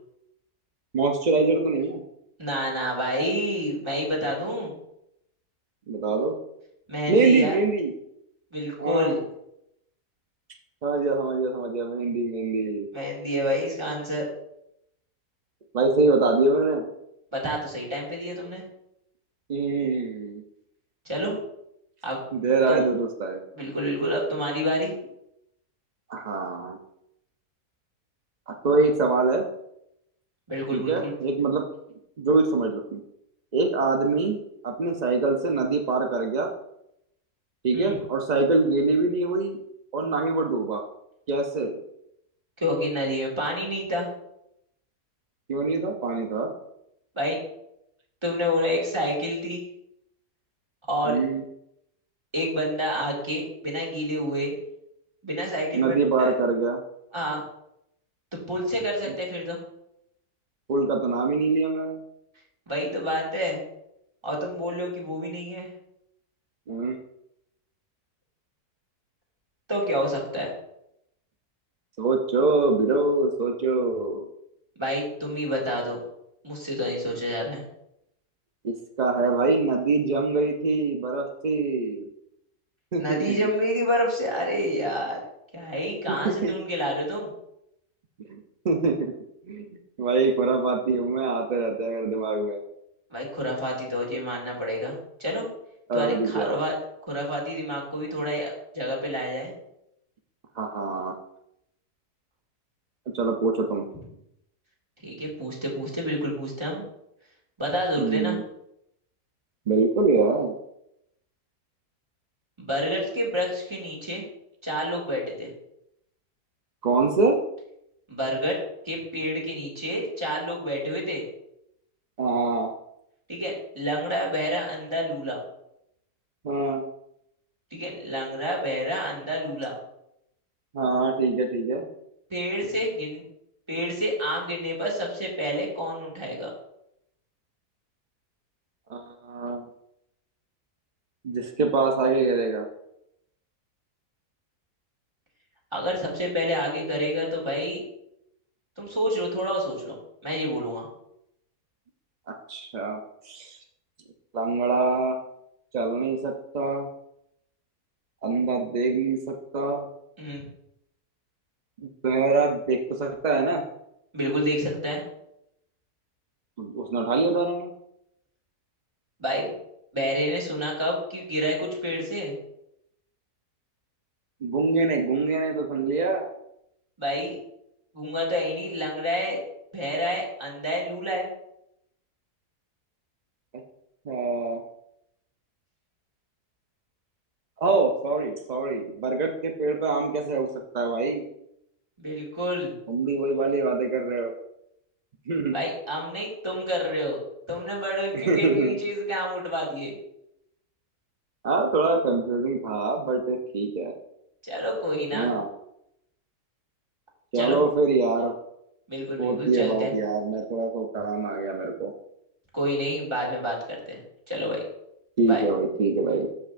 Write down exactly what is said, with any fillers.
Moisturiser तो नहीं है? ना ना भाई, मैं ही बता दूं। बता दो। मेहंदी यार। मेहंदी। बिल्कुल। समझ गया समझ गया समझ गया, मेहंदी मेहंदी। मेहंदी है भाई इसका आंसर। भाई सही बता दिया मैंने। बता तो सही टाइम पे दिया तुमने। हम्म। चलो अब देर आए तुम। तो दुरुस्त आए। बिल्कुल बिल्कुल, अब तुम्हारी बारी। हाँ तो एक सवाल है। बिल्कुल ठीक है। बिल्कुल। एक मतलब जो भी समझ लो तुम। एक आदमी अपनी साइकिल से नदी पार कर गया। ठीक है, हम्म। और साइकिल गीली भी नहीं हुई और ना ही वो डूबा। कैसे? क्योंकि नदी में पानी नहीं था। क्यों नहीं था? पानी था। भाई तुमने बोला एक साइकिल थी, और हम्म। एक बंदा आके बिना गीले हुए बिना साइकिल पे नदी डूबा पार है। कर गया। हाँ, तो पुल से कर सकते हैं फिर तो। पुल का तो नाम ही नहीं लिया मैंने। वही तो बात है, और तुम बोल रहे हो कि वो भी नहीं है। हम्म। तो क्या हो सकता है? सोचो ब्रो, सोचो। भाई तुम ही बता दो, मुझसे तो नहीं सोचा जा रहा है। इसका है भाई, नदी जम गई थी बर्फ से। नदी जम गई थी बर्फ से? अरे यार, क्या है ये? कहाँ से ढूंढ के ला रहे हो तुम? भाई खुरापाती हूँ मैं, आते रहते हैं मेरे दिमाग में। भाई खुराफाती तो ये मानना पड़ेगा। चलो, तुम्हारे और क्या। खारवा खुराफाती दिमाग को भी थोड़ा जगह पे लाया जाए। हाँ हाँ। चलो पूछो तुम। ठीक है, पूछते पूछते बिल्कुल पूछते हम। बता जरूर देना। हम्म। बिल्कुल यार। बरगद के वृक्ष के नीचे चार लोग बैठे थे। कौन से? बरगद के पेड़ के नीचे चार लोग बैठे हुए थे। हाँ ठीक है। लंगड़ा बहरा अंधा लूला। हाँ ठीक है, लंगड़ा बहरा अंधा लूला। हाँ। ठीक है ठीक है। पेड़ से गिन पेड़ से आम गिरने पर सबसे पहले कौन उठाएगा? आ, जिसके पास आगे गिरेगा। अगर सबसे पहले आगे करेगा तो भाई, तुम सोच लो, थोड़ा और सोच लो, मैं ये बोलूंगा। अच्छा। लंगड़ा चल नहीं सकता, अंधा देख नहीं सकता, हम्म। बहरा देख तो सकता है ना। बिल्कुल देख सकता है। उसने उठा लिया दोनों ने। भाई बहरे ने सुना कब कि गिरा है कुछ पेड़ से? गूंगे ने गूंगे ने तो सुन लिया। भाई गूंगा तो है ही नहीं, लंगड़ा है, बहरा है, अंधा है, लूला है। हाँ। ओह सॉरी सॉरी, बरगद के पेड़ पे आम कैसे हो सकता है भाई? बिल्कुल। तुम भी वही वाली बातें कर रहे हो। भाई हम नहीं, तुम कर रहे हो। तुमने बरगद के पेड़ के नीचे से आम उठवा दिए। हाँ थोड़ा कंफ्यूजिंग था बट ठीक है। चलो कोई ना। हाँ चलो चलो फिर यार। बिल्कुल बहुत बिल्कुल, दिए चलते हैं। बात यार, मैं थोड़ा सा काम आ गया मेरे को। कोई नहीं, बाद में बात करते हैं। चलो भाई। ठीक बाय। है भाई, ठीक है भाई।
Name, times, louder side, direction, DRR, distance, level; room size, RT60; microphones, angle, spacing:
voice 1, 0.9-2.0 5.9-6.4 7.1-7.9 8.8-9.2 10.8-12.9 15.7-16.9 19.5-20.4 22.3-23.4 26.1-26.8 28.5-29.5 30.7-31.6 32.2-33.0 33.5-34.4 34.6-36.5 37.6-39.6 39.9-40.8 41.3-41.8 45.5-46.5 51.1-51.4 55.7-56.8 59.1-59.2 60.7-62.0 66.7-67.0 72.0-74.2 78.6-82.1 82.9-83.5 86.1-86.5 88.3-89.1 89.5-89.7 90.0-92.6 95.9-96.6 100.6-101.1 103.1-103.8 108.0-108.4 109.7-110.5 116.8-117.4 122.2-122.7 126.4-126.8 130.7-131.9 138.9-139.7 141.2-142.7 152.3-153.0 153.2-153.6 154.3-155.2 155.7-156.9 158.2-159.9 162.0-163.6 166.6-167.7 174.4-176.3 184.1-184.6 187.6-190.5 190.7-191.2 192.9-194.3 195.3-195.6 198.1-198.8 201.4-203.9 205.1-205.5 207.3-208.3 209.2-211.9 215.2-216.3, right 3 dB, 65° right, 3 dB, 0.4 m, -24 dB
voice 2, 2.4-4.8 6.9-7.6 8.5-9.2 12.9-14.3 17.3-18.7 21.1-21.4 22.0-22.2 22.7-22.8 23.5-25.0 30.5-31.1 37.7-38.0 42.6-44.1 47.2-47.4 48.2-49.6 50.9-51.2 52.3-54.5 55.2-56.3 57.1-57.4 58.5-59.6 62.7-63.6 64.2-65.7 69.7-70.5 74.8-76.0 76.4-77.6 83.0-85.2 85.5-87.3 93.1-95.4 95.9-96.8 97.1-99.6 105.0-106.8 107.6-108.4 112.6-114.2 114.6-115.5 118.1-118.6 118.8-121.2 123.3-125.4 127.7-129.7 132.3-133.2 133.7-136.5 145.7-147.8 148.8-149.9 150.2-150.9 160.2-160.5 164.1-165.0 169.2-169.5 169.9-172.4 177.0-177.4 177.9-179.4 179.7-181.3 192.0-192.8 195.5-197.2 197.5-200.0 204.4-205.3 207.3-207.6 208.9-209.9 212.5-214.0 214.3-214.6 215.3-215.4, equal, 15° right, -3 dB, 2.1 m, -28 dB
13.0 x 5.2 x 2.6 m, 0.79 s
omnidirectional pair, 1.7 m